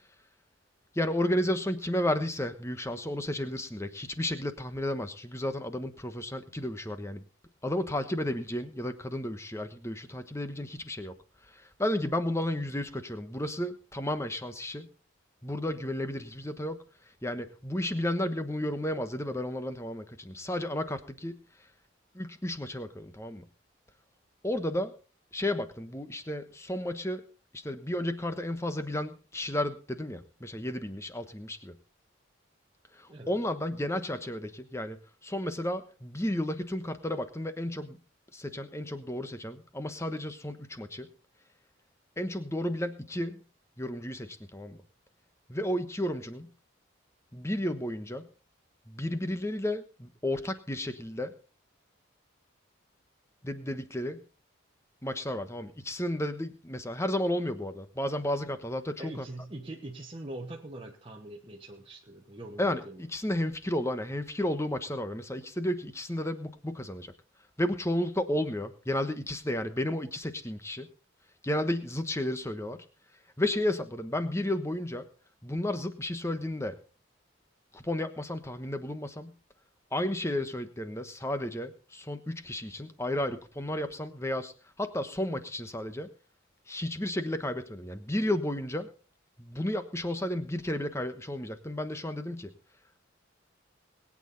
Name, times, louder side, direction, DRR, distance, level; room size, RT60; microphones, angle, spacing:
voice 1, 0.9-7.2 7.6-11.1 11.5-14.9 15.4-16.8 17.2-21.4 22.1-23.4 24.4-24.9 25.3-27.2 27.5-31.7 32.9-38.0 38.3-41.1 42.2-43.4 43.8-44.8 45.5-46.5 47.3-48.3 48.9-51.3 53.4-54.2 55.0-59.3 62.6-67.1 67.6-70.9 71.4-72.8 73.4-75.1 75.4-76.8 77.7-79.3 79.9-86.1 86.7-88.9 89.4-92.5, left 1 dB, 15° left, 9 dB, 1.2 m, -32 dB
voice 2, 59.0-63.0, right 1 dB, 25° right, 1 dB, 1.1 m, -43 dB
21.5 x 8.7 x 4.1 m, 0.35 s
head